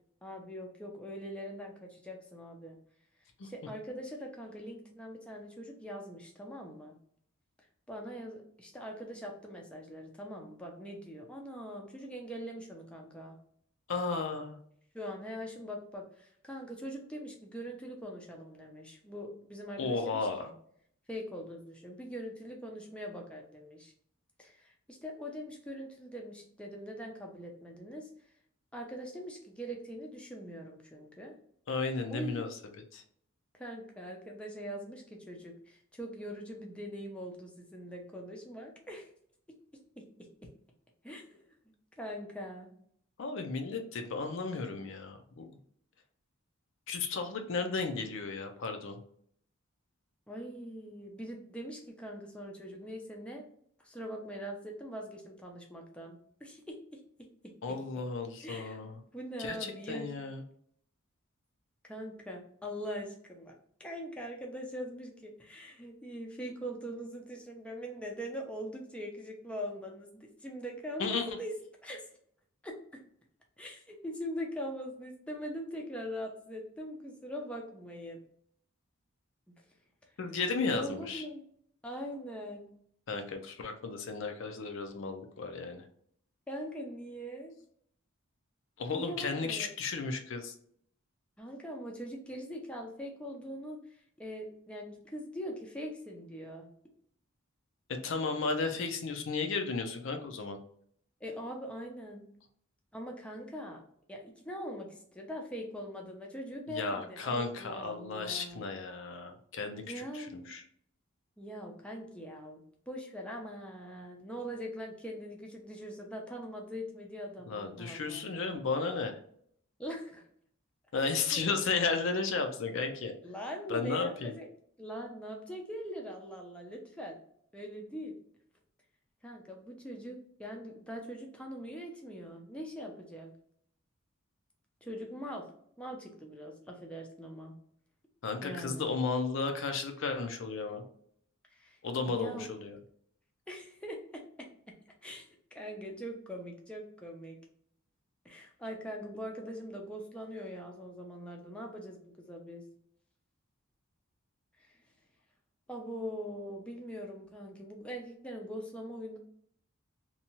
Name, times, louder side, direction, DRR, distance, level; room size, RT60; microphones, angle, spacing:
voice 1, 0.2-2.8 3.4-7.0 7.9-13.4 14.9-20.5 21.1-23.9 24.4-28.1 28.7-31.4 32.1-32.5 33.5-39.1 40.0-40.5 41.0-41.6 42.0-42.7 50.3-53.4 53.8-56.2 56.4-57.8 58.4-60.2 61.8-63.5 63.8-71.6 71.8-72.0 72.6-73.0 73.6-78.2 79.5-79.6 80.7-81.4 81.8-82.7 86.5-87.6 88.9-89.7 91.4-96.7 101.2-102.3 102.9-103.8 104.1-108.7 109.9-110.5 111.4-118.3 119.8-120.3 121.3-121.6 123.2-124.5 124.8-127.2 127.5-128.2 129.2-133.3 134.8-135.4 135.8-137.5 138.4-138.9 141.5-141.8 142.1-142.5 143.5-144.2 144.7-144.8 145.0-147.4 148.2-152.6 154.6-154.8 155.7-159.2, equal, 5° left, 0 dB, 0.5 m, -42 dB
voice 2, 13.9-14.6 19.8-20.5 31.7-32.5 32.9-33.0 43.2-45.6 46.9-49.0 57.6-59.0 59.4-60.4 71.0-71.4 80.2-81.2 83.1-85.8 88.8-90.5 98.0-100.6 106.7-110.6 117.5-119.2 120.9-123.1 123.7-124.3 138.2-140.8 141.8-142.8, left 4 dB, 65° left, 5 dB, 0.5 m, -34 dB
2.7 x 2.2 x 2.8 m, 0.64 s
head